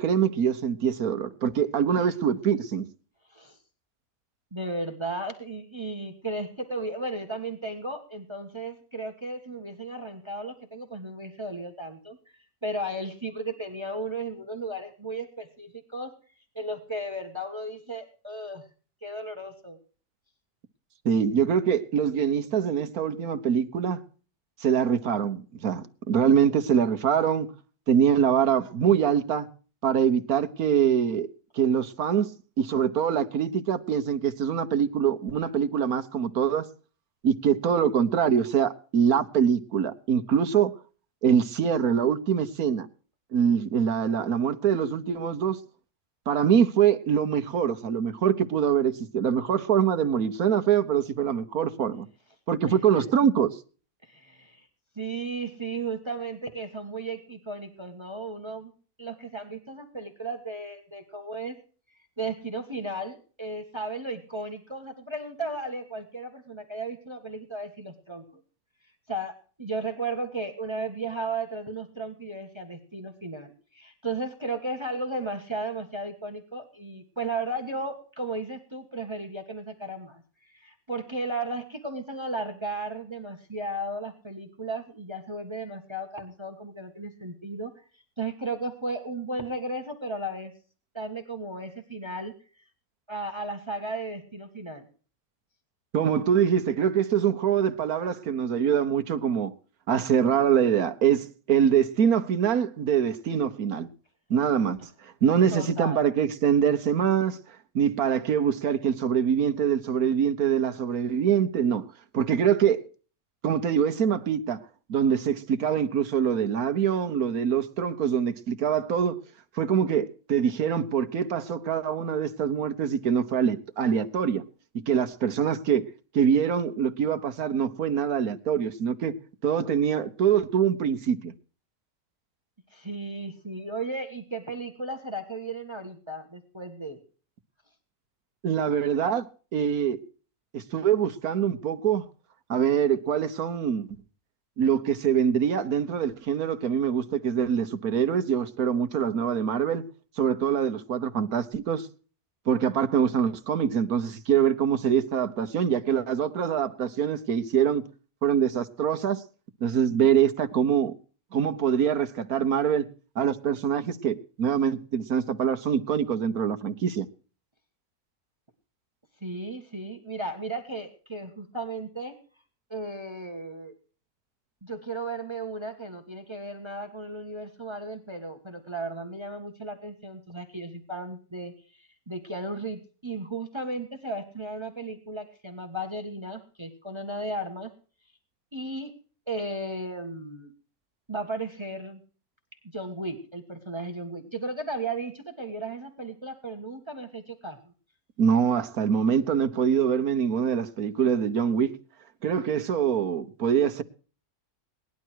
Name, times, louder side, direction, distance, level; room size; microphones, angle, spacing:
voice 1, 0.0-2.9 21.1-24.0 24.6-27.5 27.9-29.5 29.8-31.3 31.6-32.3 32.6-36.7 37.2-40.7 41.2-42.9 43.3-45.6 46.3-52.1 52.5-53.5 95.9-99.5 99.9-103.9 104.3-107.4 107.8-111.9 112.1-112.8 113.4-114.6 114.9-119.2 119.6-124.4 124.9-125.9 126.1-129.1 129.4-131.3 138.4-140.0 140.5-142.0 142.5-143.9 144.6-149.8 150.2-151.9 152.5-157.8 158.2-159.2 159.6-160.9 161.3-162.9 163.2-167.1 198.2-201.8 202.2-203.8, right 8 dB, 75° right, 1.6 m, -24 dB
voice 2, 4.5-12.2 12.6-16.1 16.6-18.6 19.0-19.8 52.7-53.0 54.0-54.7 55.0-58.7 59.0-61.6 62.2-68.2 69.1-87.7 88.2-90.5 90.9-92.3 93.1-94.9 105.5-106.0 132.7-137.0 169.2-172.2 172.7-173.7 174.6-181.5 181.8-187.7 188.5-188.9 189.3-190.5 191.1-192.0 192.7-197.6, right 2 dB, 20° right, 1.8 m, -35 dB
19.0 x 11.5 x 4.6 m
omnidirectional pair, 1.6 m